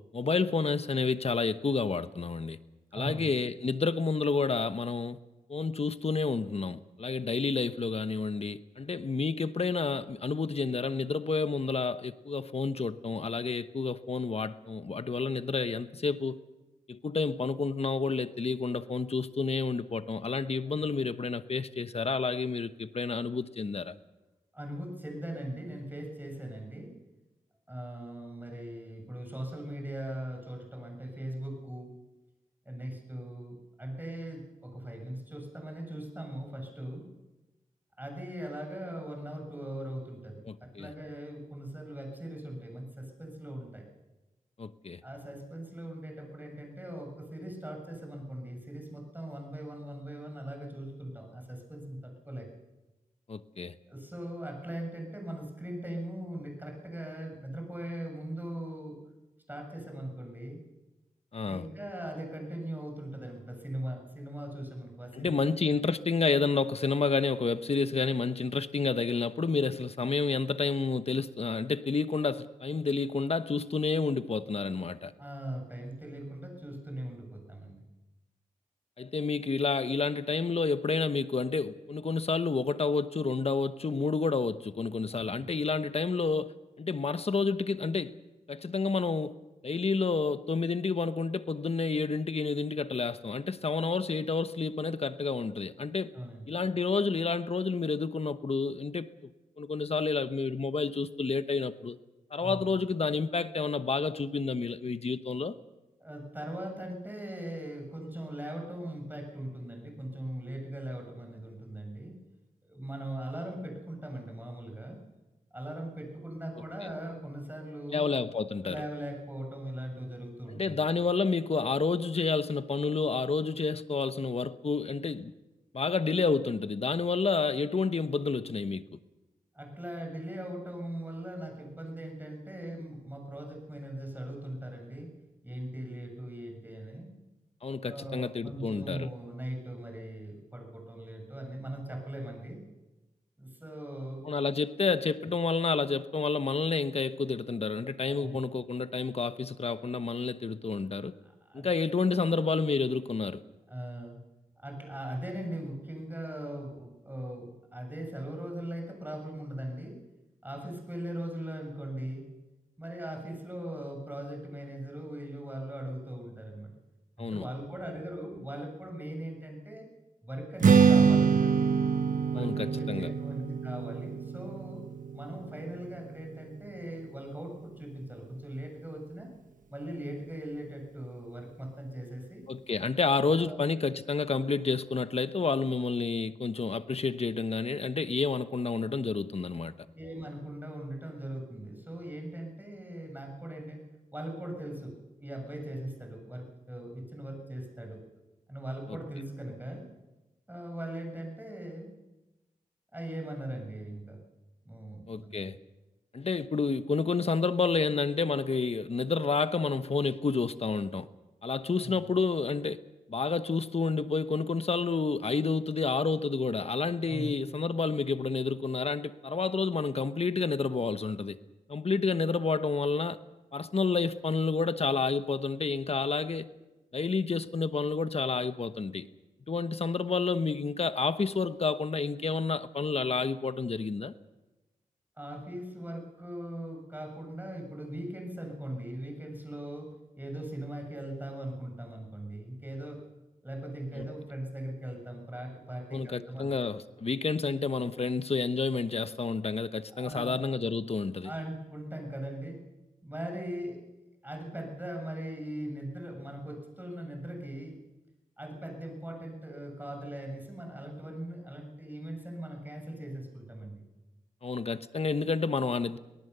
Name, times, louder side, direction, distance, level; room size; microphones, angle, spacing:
voice 1, 0.1-2.6 2.9-5.2 5.5-16.4 16.9-23.9 40.5-40.9 44.6-45.0 53.3-53.7 61.3-61.7 65.1-75.1 79.0-88.1 88.5-89.3 89.6-96.1 96.5-99.1 99.6-102.0 102.3-105.5 117.9-118.8 120.5-125.3 125.7-128.8 137.6-139.1 144.2-151.1 151.5-153.4 167.2-167.5 172.4-173.1 182.5-189.7 205.1-205.6 206.1-211.1 211.4-212.8 213.1-221.4 221.7-223.2 223.5-226.5 226.9-229.1 229.5-234.1 244.0-244.1 245.9-251.3 264.4-266.0, left 4 dB, 45° left, 1.0 m, -30 dB
voice 2, 2.9-3.3 20.7-20.8 24.5-26.9 27.7-31.9 32.7-37.0 38.0-43.9 45.0-52.5 53.9-59.0 59.5-60.6 61.4-65.3 75.2-77.8 85.1-85.4 96.1-96.5 102.4-102.7 106.0-112.1 112.6-115.0 115.5-118.1 118.6-120.8 129.5-135.1 135.4-137.1 137.8-142.6 143.4-144.3 148.0-148.4 151.5-151.7 153.7-154.2 154.6-160.0 160.4-162.3 162.8-166.7 167.2-169.9 170.2-171.5 172.3-174.8 175.1-179.3 179.7-182.4 183.2-183.6 189.9-193.8 194.1-198.0 198.5-199.9 200.5-201.9 202.9-204.2 204.7-205.5 211.8-212.0 217.1-217.3 235.2-239.9 240.2-243.0 243.4-246.5 249.9-250.4 251.2-252.6 253.0-253.8 254.2-257.8 258.4-263.8, right 1 dB, 15° right, 7.1 m, -40 dB
Strum, 170.6-176.9, right 6 dB, 70° right, 1.2 m, -26 dB
24.0 x 18.5 x 6.9 m
cardioid pair, 65°, 14 cm